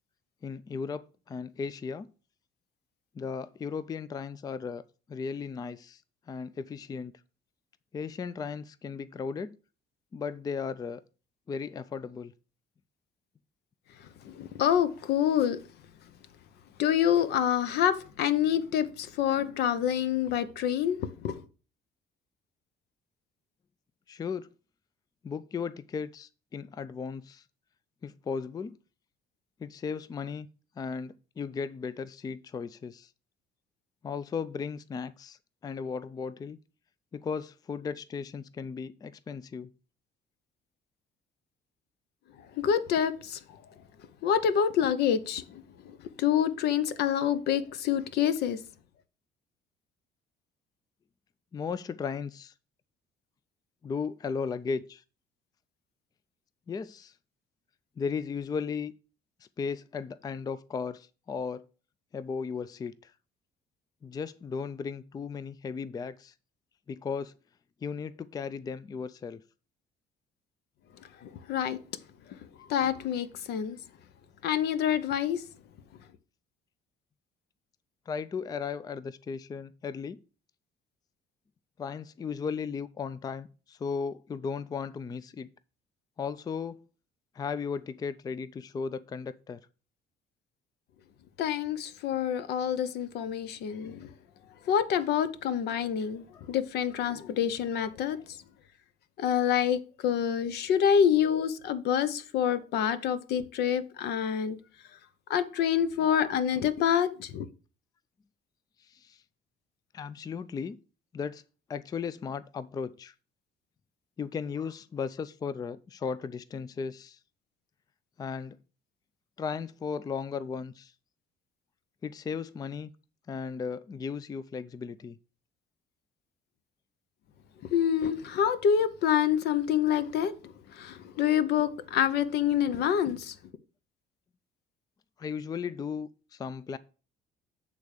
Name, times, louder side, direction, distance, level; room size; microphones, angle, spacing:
voice 1, 0.4-2.1 3.2-4.8 5.1-6.0 6.3-7.1 7.9-9.6 10.1-11.0 11.5-12.3 24.1-24.5 25.2-27.4 28.0-28.8 29.6-30.5 30.8-33.1 34.0-35.4 35.6-36.6 37.1-39.7 51.5-52.5 53.8-55.0 56.7-57.1 58.0-58.9 59.6-61.6 62.1-63.1 64.0-66.3 66.9-67.3 67.8-69.4 78.1-80.2 81.8-85.5 86.2-86.8 87.4-89.6 96.3-96.4 108.9-109.2 109.9-110.8 111.1-111.4 111.7-113.1 114.2-117.2 118.2-118.6 119.4-120.9 122.0-122.9 123.3-125.2 135.2-136.8, left 5 dB, 25° left, 0.4 m, -36 dB
voice 2, 14.2-15.6 16.8-21.4 42.6-43.4 44.2-48.6 71.2-71.8 72.7-73.8 74.4-75.4 91.4-94.1 94.7-98.4 99.2-104.6 105.3-107.5 127.7-133.4, left 9 dB, 75° left, 0.8 m, -27 dB
8.3 x 3.6 x 6.4 m
cardioid pair, 110°, 17 cm